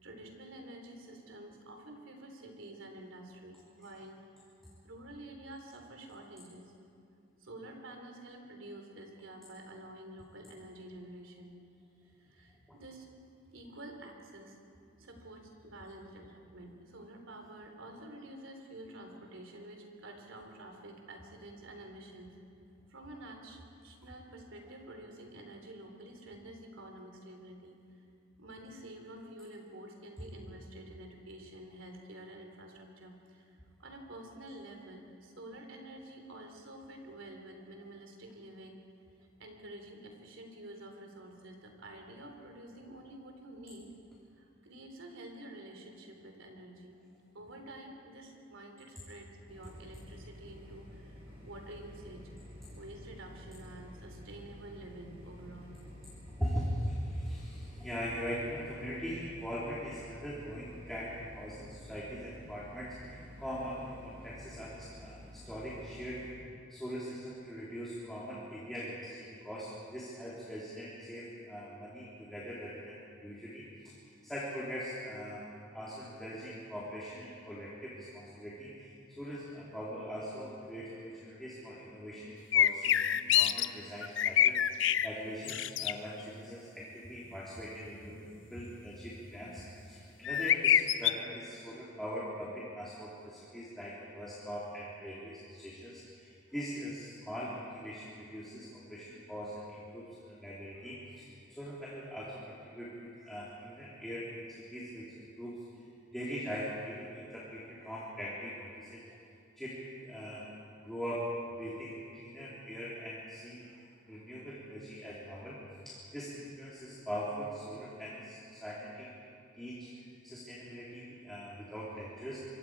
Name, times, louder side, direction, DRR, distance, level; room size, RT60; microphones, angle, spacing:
voice 1, 0.0-4.2 4.8-6.7 7.4-11.5 12.0-13.1 13.5-14.6 15.0-22.4 22.9-27.8 28.4-38.8 39.2-43.9 44.4-47.0 47.3-52.3 52.7-55.8, right 1 dB, 80° right, 3 dB, 3.4 m, -49 dB
dishwasher under, 49.5-66.3, left 1 dB, 30° right, 6.0 m, -51 dB
voice 2, 56.3-66.2 66.7-73.9 74.2-75.4 75.7-105.6 106.1-109.2 109.6-110.5 110.8-111.3 111.6-115.6 115.8-119.1 119.6-122.4, equal, ahead, -8 dB, 3.0 m, -41 dB
sound 1, 82.5-83.7 84.0-85.1 85.4-85.9 90.2-91.1, left 10 dB, 65° left, 0.6 m, -26 dB
26.0 x 24.0 x 4.8 m, 2.5 s
head